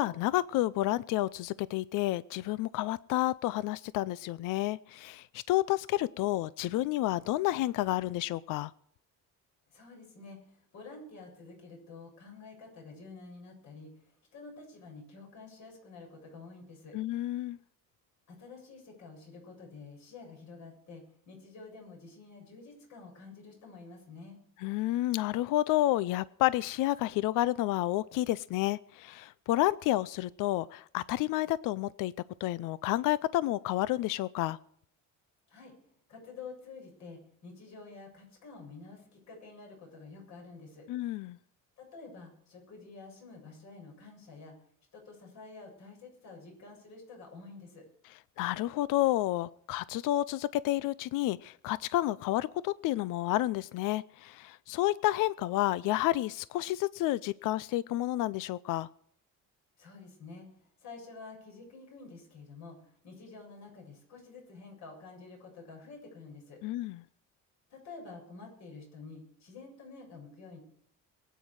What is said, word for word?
長くボランティアを続けていて自分も変わったと話してたんですよね。人を助けると自分にはどんな変化があるんでしょうか？そうですね。ボランティアを続けると考え方が柔軟になったり、人の立場に共感しやすくなることが多いんでうす。ーん。新しい世界を知ることで視野が広がって、日常でも自信や充実感を感じる人もいますね。うーん、なるほど。やっぱり視野が広がるのは大きいですね。ボランティアをすると当たり前だと思っていたことへの考え方も変わるんでしょうか？はい。活動を通じて日常や価値観を見直すきっかけになることがよくあるんです。うん。例えば、食事や住む場所への感謝や人と支え合う大切さを実感する人が多いんです。なるほど。活動を続けているうちに価値観が変わることっていうのもあるんですね。そういった変化はやはり少しずつ実感していくものなんでしょうか？そうですね。最初は気づきにくいんですけれども、日常の中で少しずつ変化を感じることが増えてくるんです。うん。例えば、困っている人に自然と目が向くように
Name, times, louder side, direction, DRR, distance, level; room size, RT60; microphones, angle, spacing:
voice 1, 0.0-8.7 16.9-17.6 24.6-32.1 32.4-34.6 40.9-41.4 48.4-58.9 66.6-67.0, left 15 dB, 80° left, 19 dB, 0.6 m, -30 dB
voice 2, 9.7-13.9 14.3-17.0 18.3-24.4 35.5-35.7 36.1-40.8 41.8-44.5 44.9-47.9 59.8-60.5 60.8-66.6 67.7-70.6, left 4 dB, 60° left, 1 dB, 7.4 m, -49 dB
23.0 x 9.2 x 4.8 m, 0.66 s
cardioid pair, 145°, 32 cm